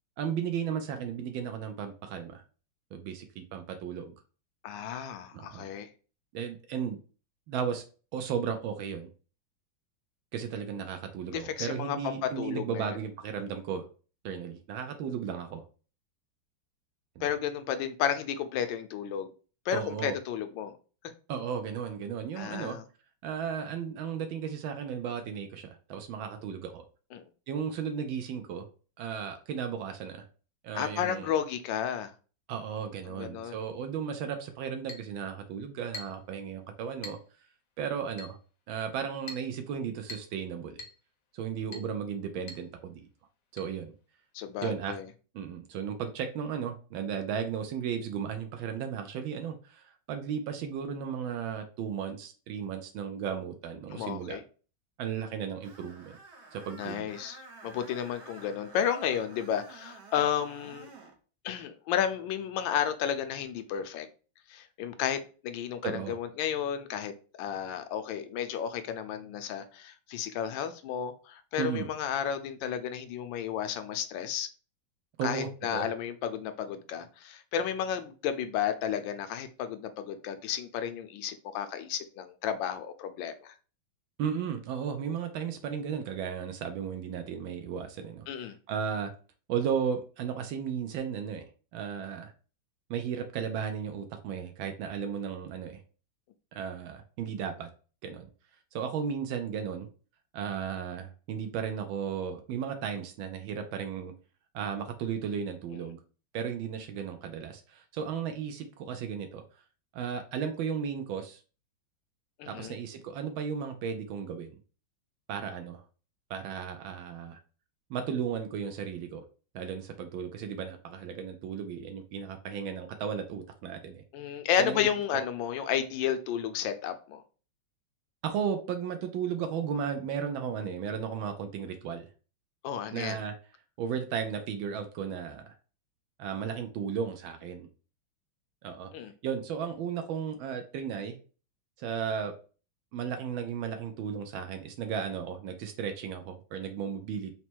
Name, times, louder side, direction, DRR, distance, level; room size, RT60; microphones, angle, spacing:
voice 1, 0.2-2.4 2.9-4.1 5.3-5.7 6.3-7.0 7.5-7.8 8.1-9.1 10.3-13.8 14.2-15.6 17.2-17.3 19.7-20.2 21.3-22.8 23.2-26.8 27.5-28.7 29.0-30.2 30.6-31.3 32.5-37.2 37.8-38.4 38.7-40.8 41.3-43.1 43.5-43.9 44.6-44.9 45.3-54.4 55.0-56.2 56.5-57.1 65.8-66.2 71.6-71.9 75.2-75.9 84.2-89.1 89.5-91.4 91.7-92.3 92.9-95.8 96.5-97.7 98.0-98.3 98.7-99.9 100.3-104.1 104.5-106.0 106.3-109.4 109.9-111.4 112.5-114.5 115.3-115.8 116.3-117.4 117.9-119.2 119.5-124.0 124.6-125.2 128.2-132.1 132.9-133.3 133.8-135.5 136.2-137.7 138.6-138.9 139.2-141.2 141.8-142.3 142.9-147.3, right 7 dB, 80° right, 6 dB, 1.4 m, -35 dB
voice 2, 4.6-5.9 11.3-13.0 17.2-19.3 19.7-20.7 22.4-22.8 27.1-27.2 30.7-32.1 33.1-33.6 44.3-45.0 53.9-54.4 56.8-60.9 61.4-64.1 64.5-67.1 67.4-74.5 75.2-83.5 88.3-88.6 112.4-112.7 124.1-127.2 132.6-133.2 138.9-139.1, left 9 dB, 80° left, 9 dB, 1.3 m, -32 dB
Chink clink, 34.9-35.1 35.9-36.3 37.0-37.3 38.2-38.4 39.3-39.5 40.1-40.4 40.8-41.0 41.7-41.9 42.5-42.7 42.9-43.0 43.6-43.7 44.6-44.7, left 2 dB, 60° left, 0.9 m, -44 dB
Screech, 55.6-61.2, right 3 dB, 65° right, 1.3 m, -50 dB
4.1 x 2.2 x 4.4 m, 0.37 s
omnidirectional pair, 2.2 m